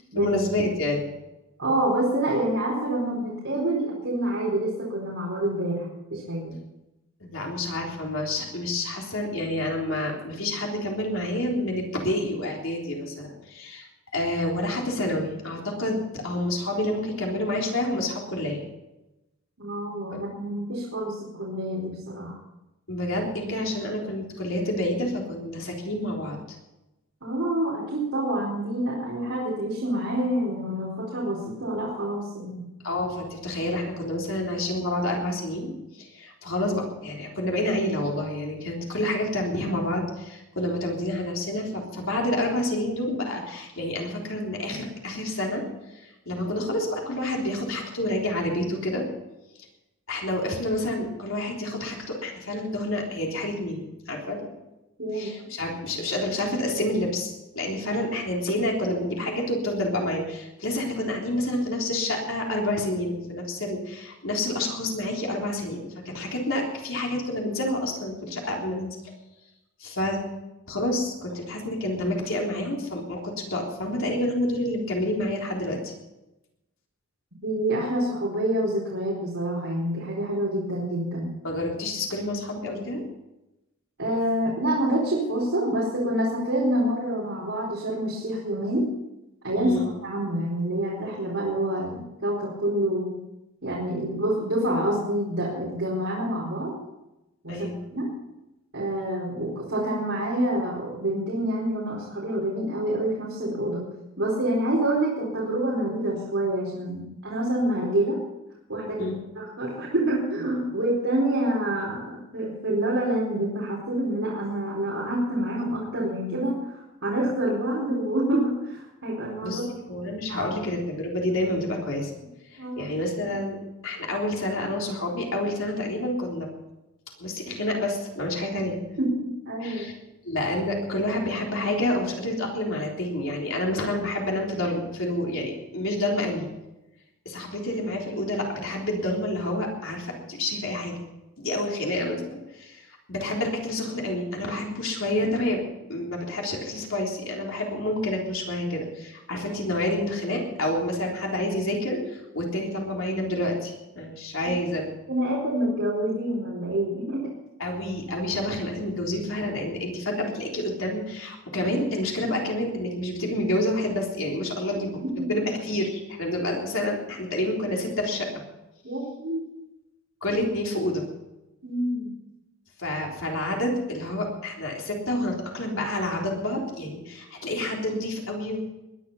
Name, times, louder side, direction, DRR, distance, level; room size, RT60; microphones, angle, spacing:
voice 1, 0.2-1.0 7.2-13.9 14.1-18.6 20.1-20.2 22.9-26.4 32.8-45.6 46.0-49.1 50.1-54.5 55.1-69.0 69.8-70.2 70.7-75.9 81.4-83.0 89.6-89.9 97.5-97.8 109.0-109.2 119.4-122.1 122.5-123.6 123.8-126.5 127.2-128.8 129.6-129.9 130.2-136.5 137.3-141.0 141.4-142.8 143.1-145.6 145.9-154.9 157.6-168.3 170.2-171.1 172.8-178.6, left 1 dB, 70° left, -1 dB, 3.7 m, -28 dB
voice 2, 1.6-6.5 19.6-22.4 27.2-32.7 55.0-55.3 77.4-81.3 84.0-88.9 89.4-93.1 93.6-96.8 97.4-98.1 98.7-103.8 104.2-108.2 108.7-119.8 120.3-120.5 122.6-122.9 129.0-129.2 129.5-129.9 155.1-157.3 165.2-165.3 168.8-169.4 171.6-172.1, right 1 dB, 70° right, -5 dB, 4.4 m, -27 dB
21.0 x 11.0 x 5.6 m, 0.95 s
head